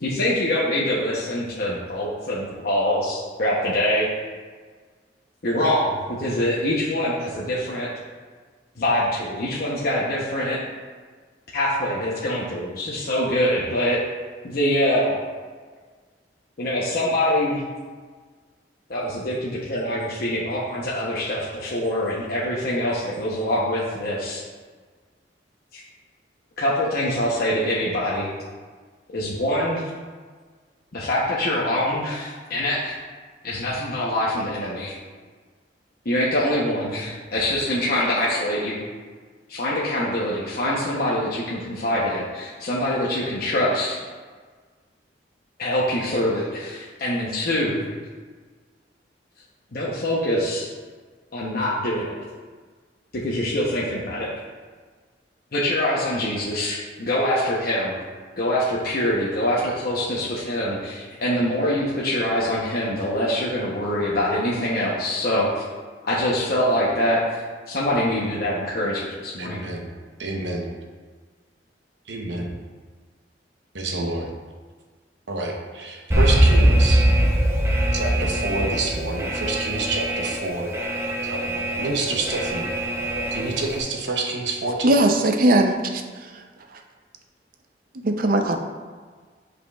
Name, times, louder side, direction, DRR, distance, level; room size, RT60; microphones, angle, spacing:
voice 1, 0.0-4.1 5.4-7.9 8.8-10.6 11.5-14.0 14.4-15.2 16.6-17.6 18.9-24.4 25.7-25.8 26.6-28.3 29.1-29.8 30.9-32.9 33.4-34.9 36.0-38.8 39.5-44.0 45.6-47.8 49.7-50.7 51.3-52.1 53.1-54.3 55.5-58.0 58.4-65.6 66.0-69.6, left 1 dB, 55° left, -6 dB, 0.9 m, -24 dB
voice 2, 69.4-69.9 70.2-70.7 72.1-72.5 73.7-74.3 75.3-77.0 77.9-80.7 81.3-82.7 83.3-85.0, right 2 dB, 80° right, 1 dB, 0.9 m, -28 dB
Alarm, 76.1-83.8, right 1 dB, 15° right, 0.7 m, -22 dB
voice 3, 84.8-86.0 88.0-88.6, right 1 dB, 55° right, 5 dB, 0.6 m, -19 dB
8.2 x 5.0 x 2.4 m, 1.5 s
head